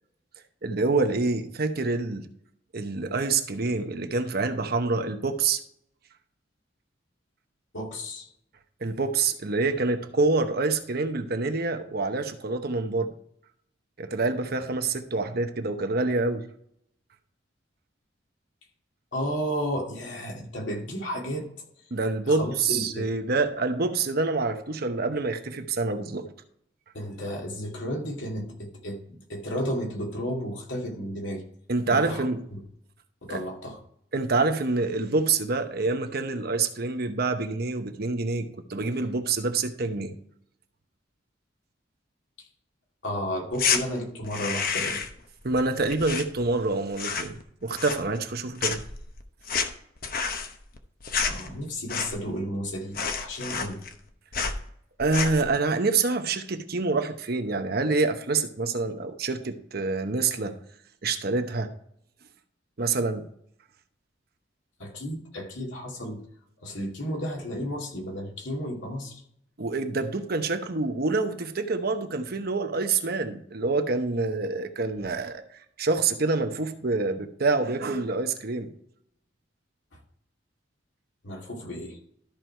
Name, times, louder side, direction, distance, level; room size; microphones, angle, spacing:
voice 1, 0.6-2.3 2.7-5.6 8.8-13.1 14.0-16.5 21.9-26.3 31.7-32.4 33.3-33.4 34.1-40.1 45.4-48.8 55.0-60.5 61.0-61.7 62.8-63.3 69.6-75.4 75.8-78.7, right 3 dB, 55° right, 0.9 m, -26 dB
voice 2, 7.7-8.3 19.1-21.5 22.3-23.1 26.9-31.4 31.9-32.2 32.5-32.6 33.2-33.8 43.0-45.0 51.2-53.8 64.8-66.2 66.6-69.2 81.2-82.0, equal, 75° left, 2.5 m, -33 dB
sound 1, 43.5-43.8 44.2-45.2 45.5-46.7 46.9-47.4 47.7-48.3 48.6-52.4 52.6-52.7 52.9-54.0 54.3-54.6 55.0-55.5, left 5 dB, 50° left, 0.9 m, -29 dB
13.5 x 4.7 x 4.5 m
head